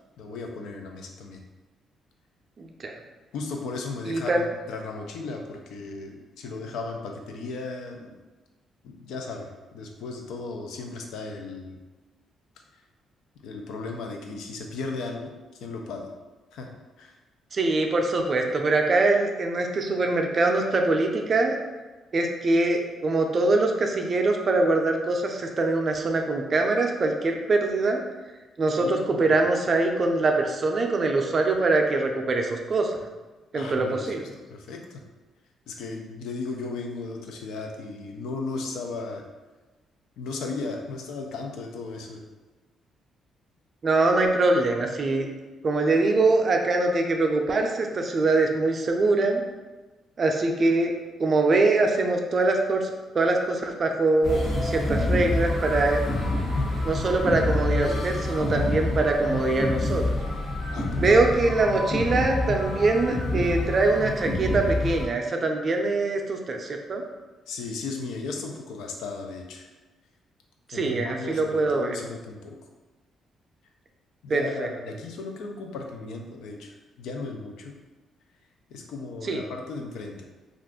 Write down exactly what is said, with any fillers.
Lo voy a poner en la mesa también. Ya. Justo por eso me dejaron traer la mochila, porque si lo dejaba en paquetería, ya saben, después de todo siempre está el, el problema de que si se pierde algo, ¿quién lo paga? Sí, por supuesto, pero acá en este supermercado nuestra política es que como todos los casilleros para guardar cosas están en una zona con cámaras, cualquier pérdida, nosotros cooperamos ahí con la persona y con el usuario para que recupere sus cosas, dentro de lo posible. Perfecto. Es que le digo, yo vengo de otra ciudad y no, no estaba, no sabía, no estaba al tanto de todo eso. No, no hay problema, sí. Como le digo, acá no tiene que preocuparse, esta ciudad es muy segura, así que, como ve, hacemos todas las, cos- todas las cosas bajo ciertas reglas, para no solo para comodidad de usted, sino también para comodidad de nosotros. Veo que en la mochila también eh, trae una chaqueta pequeña, esa también es de usted, ¿cierto? Sí, sí es mía, ya está un poco gastada, de hecho. Sí, así lo puedo ver. Perfecto. Aquí solo queda un compartimiento, de hecho, ya no es mucho. Es como sí. La parte de enfrente.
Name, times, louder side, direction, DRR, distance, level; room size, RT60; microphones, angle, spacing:
voice 1, 0.2-1.4 3.3-8.1 8.8-11.8 13.4-16.1 16.5-16.7 17.0-17.1 28.8-29.4 33.5-35.0 35.7-39.2 40.2-42.2 57.8-58.4 60.7-61.2 67.5-69.7 70.7-72.6 74.2-77.7 78.7-80.3, left 3 dB, 85° left, 2 dB, 0.4 m, -36 dB
voice 2, 2.6-2.9 4.1-4.4 17.5-21.6 22.1-28.0 28.6-32.9 33.5-34.3 43.8-45.3 45.6-49.4 50.2-50.9 51.2-56.0 56.8-60.0 61.0-67.0 70.7-72.0 74.3-74.7 79.2-79.4, right 2 dB, 45° right, 3 dB, 0.4 m, -23 dB
sound 1, 54.2-65.0, left 2 dB, 50° left, 0.9 m, -27 dB
2.4 x 2.4 x 3.6 m, 1.2 s
cardioid pair, 90°, 0 cm